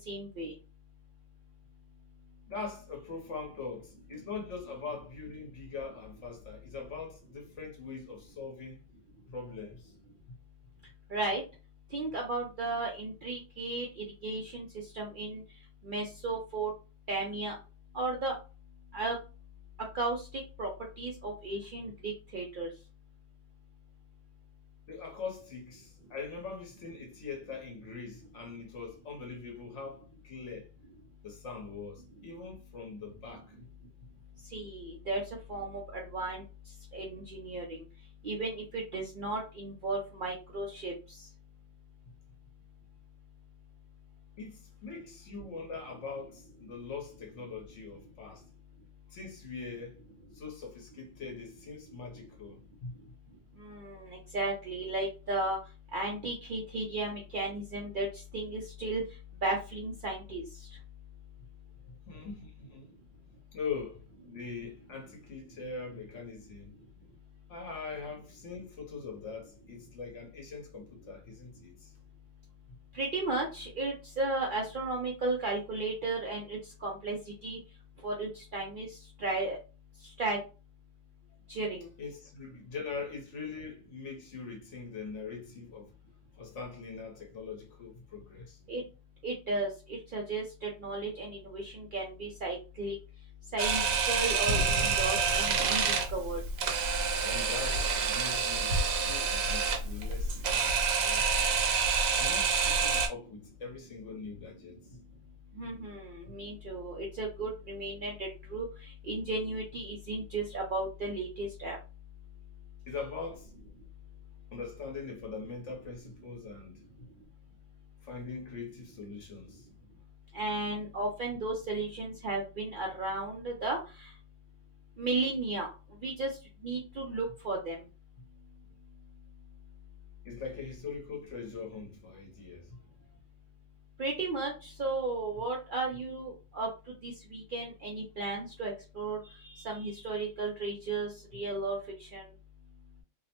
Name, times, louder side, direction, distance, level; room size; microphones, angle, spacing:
voice 1, 0.1-0.5 11.1-11.4 11.9-14.7 14.9-15.4 15.8-16.7 17.1-17.5 17.9-18.3 18.9-19.2 19.9-20.7 21.0-22.7 34.5-35.2 35.5-36.4 36.9-37.8 38.2-40.9 41.2-41.3 53.6-55.6 55.9-58.1 58.3-59.0 59.4-60.4 72.9-77.6 78.0-78.9 79.2-79.6 80.2-80.4 81.5-81.9 88.7-88.8 89.2-93.0 93.5-95.8 96.1-96.4 105.6-111.8 120.3-124.1 125.0-125.7 126.0-126.3 126.6-127.8 134.0-136.7 137.0-142.2, right 2 dB, 60° right, 0.5 m, -34 dB
voice 2, 2.5-8.9 9.3-9.9 24.9-30.7 31.2-33.5 44.4-48.4 49.1-50.0 50.3-52.9 61.9-62.9 63.5-66.8 67.5-71.9 82.0-85.9 86.4-88.6 97.2-101.3 102.2-105.0 112.9-113.5 114.5-116.8 118.0-119.7 130.2-132.8, left 5 dB, 65° left, 1.1 m, -42 dB
Camera, 93.6-103.1, right 5 dB, 85° right, 1.0 m, -28 dB
2.7 x 2.0 x 2.8 m
omnidirectional pair, 1.4 m